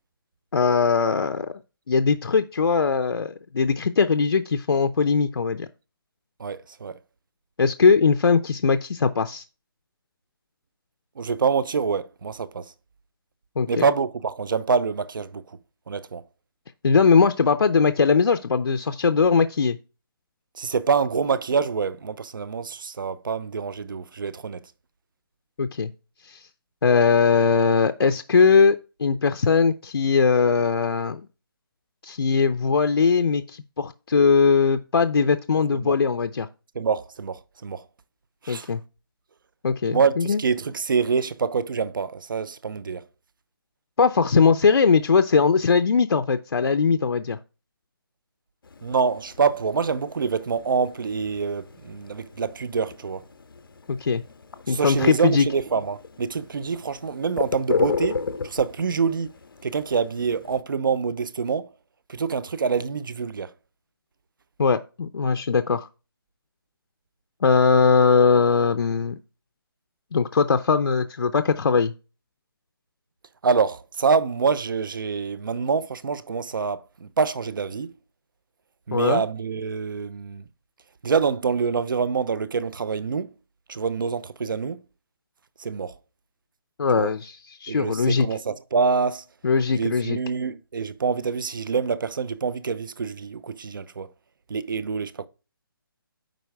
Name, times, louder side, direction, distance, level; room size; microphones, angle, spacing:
voice 1, 0.5-1.5 1.9-5.7 7.6-9.4 13.6-13.9 16.8-19.8 25.6-25.9 26.2-26.4 26.8-31.2 32.0-36.5 38.5-38.8 39.6-40.4 44.0-47.4 53.9-54.2 54.7-55.5 64.6-65.9 67.4-69.2 70.1-71.9 78.9-79.2 86.8-87.3 87.6-88.3 89.4-90.2, left 5 dB, 85° left, 0.6 m, -20 dB
voice 2, 6.4-7.0 11.2-12.7 13.7-15.6 15.9-16.2 20.5-24.7 35.7-36.0 36.7-37.8 38.4-38.7 39.9-43.1 48.8-53.2 54.7-59.3 59.6-61.7 62.1-63.5 73.4-77.9 78.9-80.5 81.0-83.3 83.7-84.8 85.6-85.9 86.9-87.1 87.7-89.2 89.7-94.1 94.5-95.3, right 5 dB, 60° right, 0.8 m, -26 dB
sound 1, 48.6-60.6, left 5 dB, 70° left, 1.0 m, -34 dB
9.2 x 4.7 x 3.4 m
hypercardioid pair, 170°, 12 cm